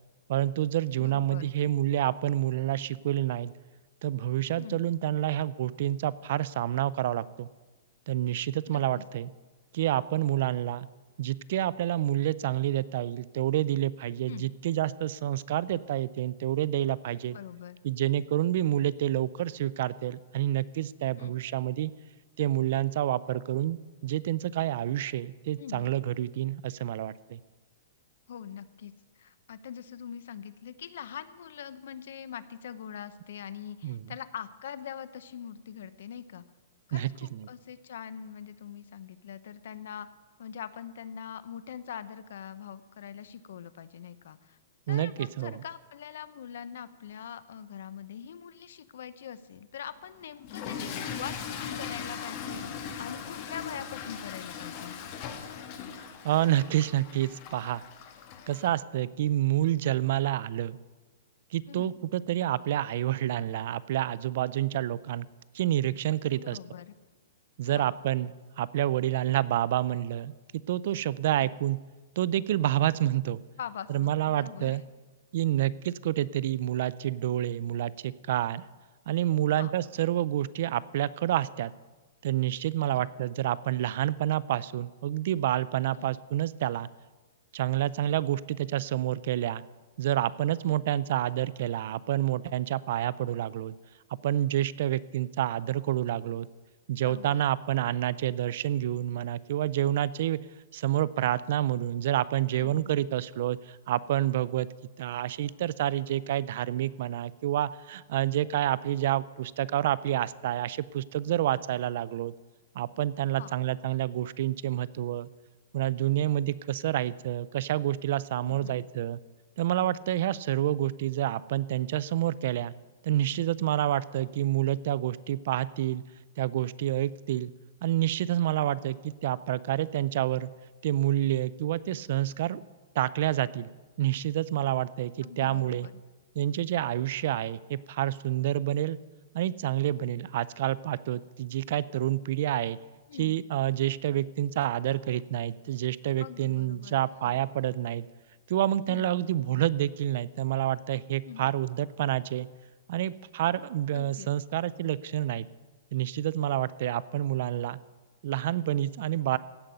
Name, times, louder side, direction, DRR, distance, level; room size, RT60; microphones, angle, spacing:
voice 1, 0.3-3.5 4.0-7.5 8.1-9.3 9.7-10.9 11.2-17.4 17.8-21.9 22.4-27.4 33.8-34.0 36.9-37.5 44.9-45.6 56.2-57.8 58.5-60.8 61.5-65.3 65.5-66.6 67.6-70.3 70.7-71.8 72.2-73.4 73.9-74.8 75.3-78.6 79.1-81.7 82.2-86.9 87.5-89.6 90.0-93.7 94.2-96.5 96.9-100.4 100.7-104.7 105.0-112.3 112.8-115.3 115.7-119.2 119.6-122.7 123.0-126.0 126.4-127.5 127.8-130.5 130.8-132.6 133.0-133.7 134.0-135.9 136.4-139.0 139.3-142.8 143.2-148.1 148.5-152.5 152.9-155.5 155.9-157.8 158.2-159.4, right 12 dB, 50° right, 19 dB, 0.4 m, -28 dB
voice 2, 1.0-1.5 4.6-4.8 8.7-9.0 14.3-14.5 17.3-17.8 21.2-21.3 25.6-25.9 28.3-36.4 36.9-40.1 40.4-44.6 44.9-55.0 61.7-62.0 66.4-67.0 67.6-67.9 71.3-71.5 73.6-74.8 79.5-79.7 82.9-83.1 86.0-86.1 90.6-90.8 97.0-97.4 102.5-102.9 113.4-113.6 118.4-118.8 135.2-136.0 143.1-143.4 146.2-147.4 148.9-149.1 151.3-151.5 153.9-154.3, left 8 dB, 65° left, 15 dB, 0.7 m, -43 dB
Toilet flush / Fill (with liquid), 50.4-58.7, left 7 dB, 35° left, 1.3 m, -39 dB
15.5 x 5.4 x 9.0 m, 1.3 s
hypercardioid pair, 165°, 0 cm